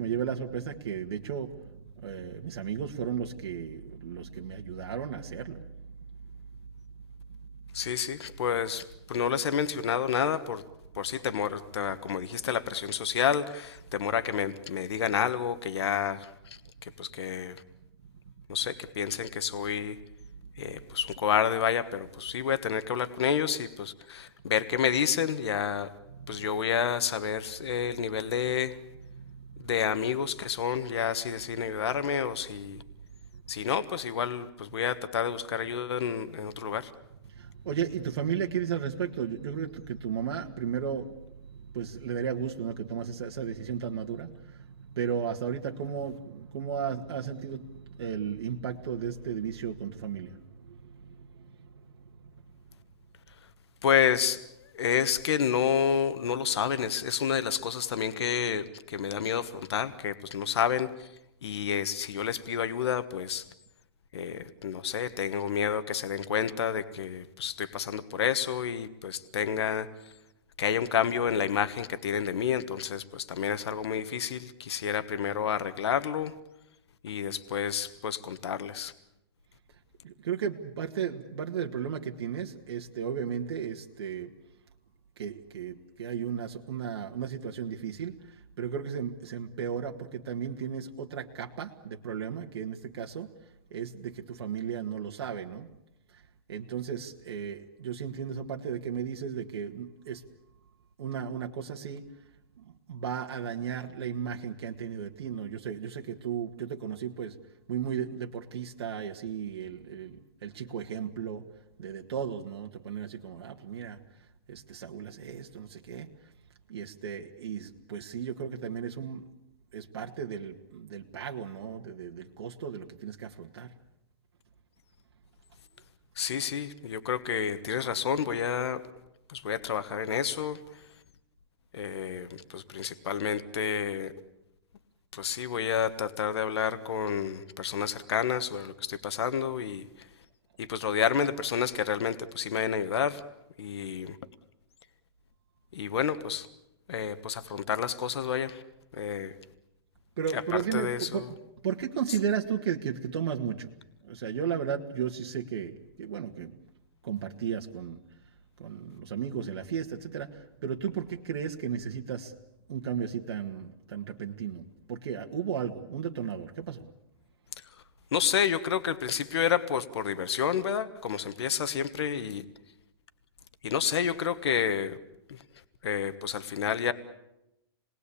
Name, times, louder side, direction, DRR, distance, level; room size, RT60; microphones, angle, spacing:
voice 1, 0.0-5.7 24.5-24.6 26.1-26.5 28.4-28.5 29.0-29.8 37.3-41.2 41.5-51.6 80.0-84.3 85.2-93.3 93.7-95.7 96.5-100.2 101.0-102.0 102.7-107.3 107.7-111.4 111.8-114.0 114.5-116.1 116.7-119.3 119.7-123.7 150.2-151.4 151.6-153.7 154.0-156.6 157.0-158.0 158.6-162.3 162.7-166.9, right 8 dB, 75° right, 2 dB, 1.9 m, -35 dB
voice 2, 7.7-10.6 10.9-17.6 18.5-20.0 20.6-25.9 26.3-28.8 29.6-32.8 33.5-36.9 53.8-54.5 54.7-61.1 61.4-63.5 64.1-69.9 70.6-76.3 77.0-78.9 126.2-128.8 129.3-130.6 131.7-134.1 135.1-140.1 140.6-143.2 143.6-144.2 145.7-146.5 146.9-148.6 148.9-149.3 150.3-151.3 168.1-172.4 173.6-175.0 175.3-175.4 175.8-176.9, left 8 dB, 80° left, 11 dB, 1.4 m, -29 dB
28.5 x 20.0 x 8.5 m, 0.89 s
hypercardioid pair, 165°, 13 cm